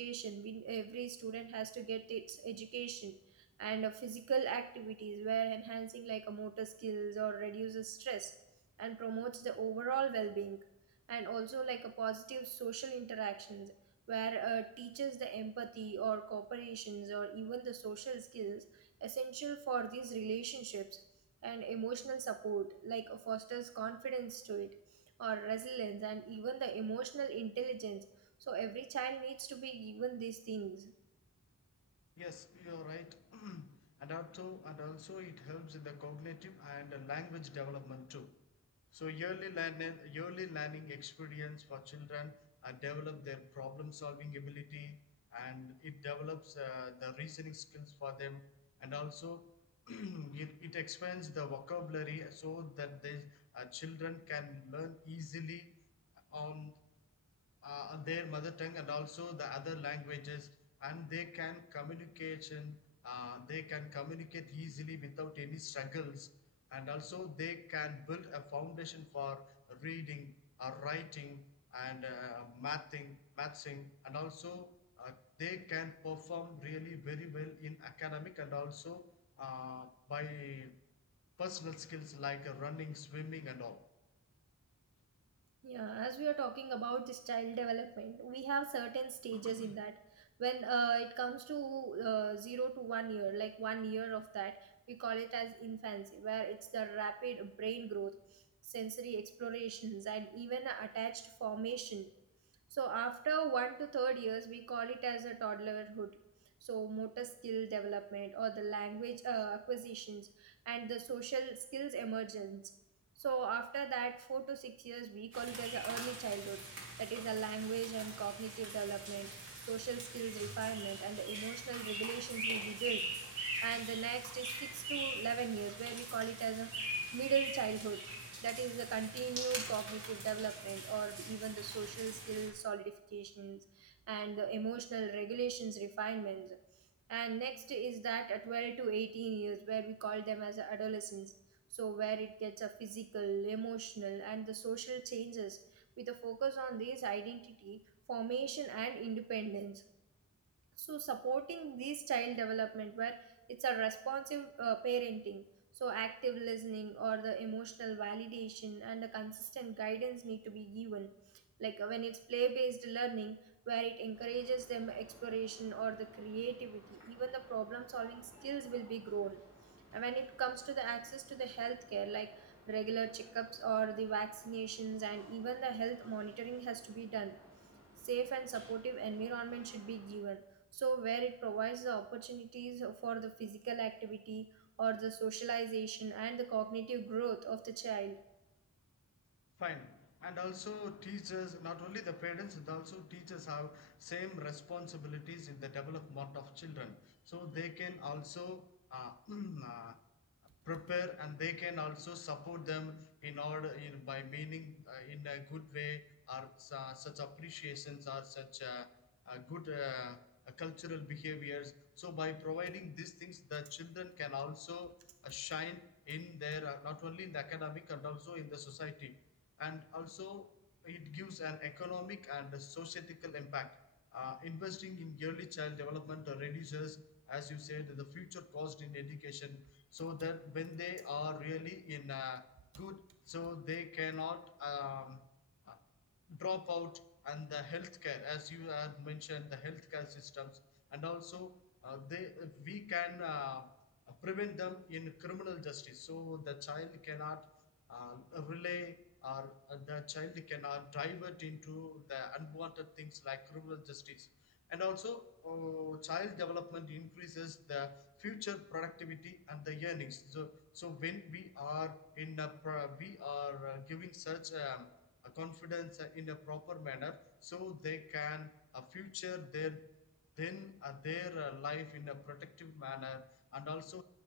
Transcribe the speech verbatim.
education. We, every student has to get its education and uh, physical activities where enhancing like a motor skills or reduces stress and promotes the overall well-being, and also like a positive social interactions where uh, teaches the empathy or cooperations or even the social skills essential for these relationships, and emotional support like uh, fosters confidence to it or resilience and even the emotional intelligence. So every child needs to be given these things. Yes, you're right. and also and also it helps in the cognitive and uh, language development too. So early learning early learning experience for children uh, develop their problem solving ability, and it develops uh, the reasoning skills for them, and also it, it expands the vocabulary so that the uh, children can learn easily on uh, their mother tongue and also the other languages, and they can communication uh, they can communicate easily without any struggles, and also they can build a foundation for reading or writing and uh, mathing mathsing, and also uh, they can perform really very well in academic, and also uh, by personal skills like uh, running, swimming and all. Yeah, as we are talking about this child development, we have certain stages in that. When uh, it comes to uh, zero to one year, like one year of that, we call it as infancy, where it's the rapid brain growth, sensory explorations, and even attached formation. So after one to third years, we call it as a toddlerhood. So motor skill development or the language uh, acquisitions and the social skills emergence. So after that, four to six years, we call it as a early childhood. That is a language and cognitive development, social skills refinement, and the emotional regulations will be built. And the next is six to eleven years, where we call it as a middle childhood. That is the continued cognitive development or even the social skills solidifications and the emotional regulations refinements. And next is that at twelve to eighteen years, where we call them as adolescents. So where it gets a physical, emotional, and the social changes with a focus on this identity formation and independence. So supporting this child development where it's a responsive uh, parenting, so active listening or the emotional validation and the consistent guidance need to be given, like uh, when it's play based learning where it encourages them exploration or the creativity, even the problem solving skills will be grown. And when it comes to the access to the healthcare, like regular checkups or the vaccinations and even the health monitoring has to be done, safe and supportive environment should be given. So where it provides the opportunities for the physical activity or the socialization and the cognitive growth of the child. Fine. And also teachers, not only the parents, but also teachers have same responsibilities in the development of children. So they can also uh, uh, prepare, and they can also support them in order in by meaning uh, in a good way, or su- such appreciations or such uh, uh, good uh, uh, cultural behaviors. So by providing these things, the children can also uh, shine in their uh, not only in the academic and also in the society, and also it gives an economic and a societal impact. Uh, investing in early child development reduces, as you said, the future cost in education, so that when they are really in uh, good, so they cannot um, uh, drop out. And the healthcare, as you had mentioned, the healthcare systems, and also uh, they we can uh, prevent them in criminal justice, so the child cannot uh, relay, or uh, the child cannot divert into the unwanted things like criminal justice. And also uh, child development increases the future productivity and the earnings. So so when we are in a pro- we are uh, giving such um, a confidence in a proper manner, so they can uh, future their then uh, their uh, life in a protective manner, and also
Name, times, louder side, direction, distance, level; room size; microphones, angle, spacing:
voice 1, 0.0-8.3 8.8-10.6 11.1-13.7 14.1-21.0 21.4-28.0 28.4-30.9 85.6-102.1 102.7-106.1 106.6-112.7 113.2-119.3 119.6-123.0 123.6-128.0 128.4-136.6 137.1-141.3 141.7-147.8 148.1-149.8 150.8-155.5 155.7-161.1 161.6-163.4 163.7-169.4 169.9-177.4 178.0-180.4 180.7-184.5 184.8-188.2, right 7 dB, 90° right, 0.4 m, -38 dB
voice 2, 32.2-38.4 38.9-45.0 45.3-48.5 48.8-49.4 49.9-55.7 56.3-56.7 57.6-60.6 60.8-62.8 63.0-66.3 66.7-71.5 71.7-79.1 79.4-80.8 81.4-83.9 89.3-89.8 189.6-200.0 200.7-208.9 209.3-215.0 215.2-219.2 219.6-220.5 220.8-223.7 224.1-229.6 229.9-232.5 232.8-235.3 235.7-235.8 236.3-240.6 240.9-241.6 241.8-243.7 244.1-247.5 247.9-254.3 254.7-264.9 265.2-269.9 270.4-274.0, left 6 dB, 70° left, 0.4 m, -43 dB
sound 1, 115.3-132.5, right 1 dB, 60° right, 3.2 m, -44 dB
sound 2, 164.1-180.2, equal, 15° right, 4.9 m, -60 dB
20.5 x 7.1 x 3.3 m
head